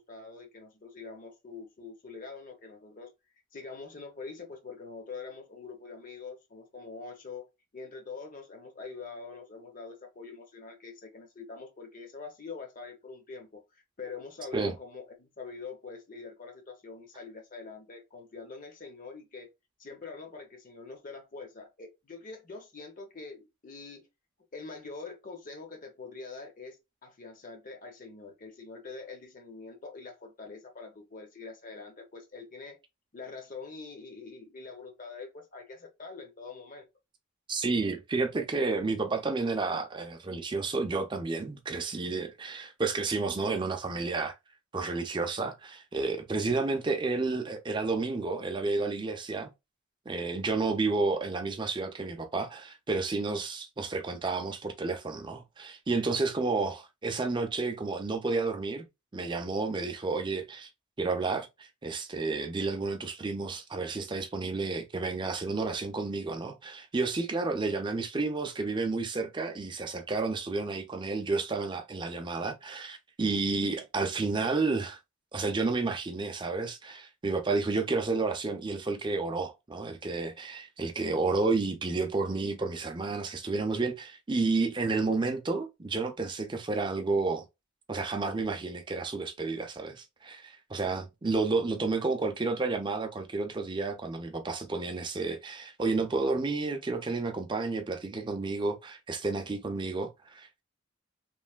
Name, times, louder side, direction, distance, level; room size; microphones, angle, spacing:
voice 1, 0.0-3.1 3.5-7.5 7.7-13.6 14.0-19.5 19.8-24.1 24.5-32.8 33.1-36.8, left 4 dB, 40° left, 0.7 m, -44 dB
voice 2, 37.5-44.3 44.7-49.5 50.1-58.9 59.1-60.7 61.0-75.0 75.3-87.4 87.9-100.6, right 3 dB, 25° right, 0.5 m, -31 dB
3.1 x 2.5 x 2.3 m
head